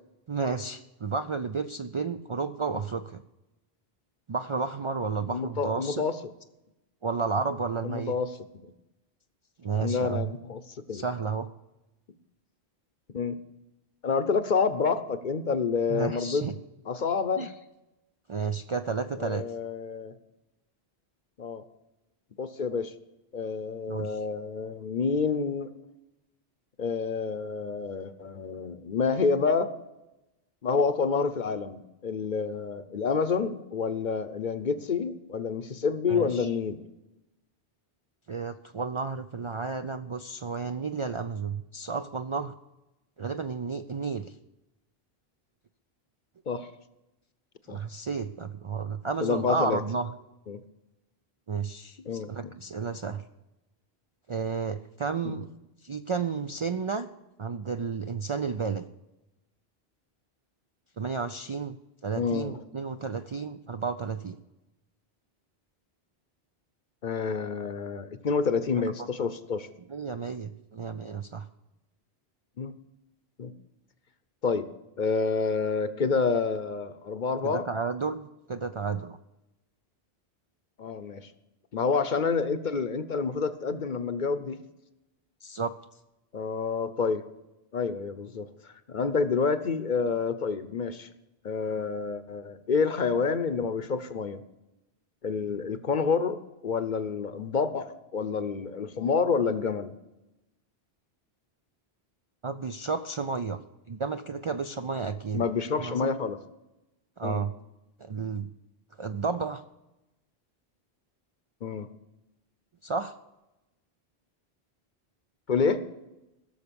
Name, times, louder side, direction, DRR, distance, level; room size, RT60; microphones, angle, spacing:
voice 1, 0.3-3.2 4.3-6.0 7.0-8.1 9.6-10.3 10.9-11.5 15.9-16.5 17.4-17.5 18.3-19.4 23.9-24.2 36.1-36.5 38.3-42.5 43.2-44.3 47.7-50.1 51.5-53.2 54.3-55.5 55.8-57.1 57.4-58.9 61.0-61.8 62.0-64.4 68.7-68.8 69.9-71.5 77.4-79.2 85.4-85.7 102.4-103.6 103.9-105.4 105.8-106.1 107.2-107.5 108.0-108.5 109.0-109.6 112.8-113.2, right 5 dB, 50° right, 8 dB, 0.4 m, -32 dB
voice 2, 5.3-6.1 7.8-8.3 8.6-8.7 9.8-10.6 10.9-11.0 13.1-13.4 14.0-16.4 16.9-17.5 19.2-20.1 21.4-21.6 22.4-22.9 23.3-25.7 26.8-29.7 30.6-36.8 46.5-46.7 47.7-47.8 49.2-49.8 50.5-50.6 52.1-52.5 55.3-55.4 62.2-62.6 67.0-69.7 72.6-72.7 73.4-73.5 74.4-74.7 75.0-77.7 80.8-81.3 81.7-84.6 86.3-87.2 87.7-91.1 91.4-94.4 95.2-99.9 105.3-106.4 107.2-107.4 111.6-111.9 115.5-115.8, left 5 dB, 50° left, 12 dB, 0.8 m, -28 dB
16.5 x 6.7 x 6.9 m, 0.96 s
omnidirectional pair, 1.1 m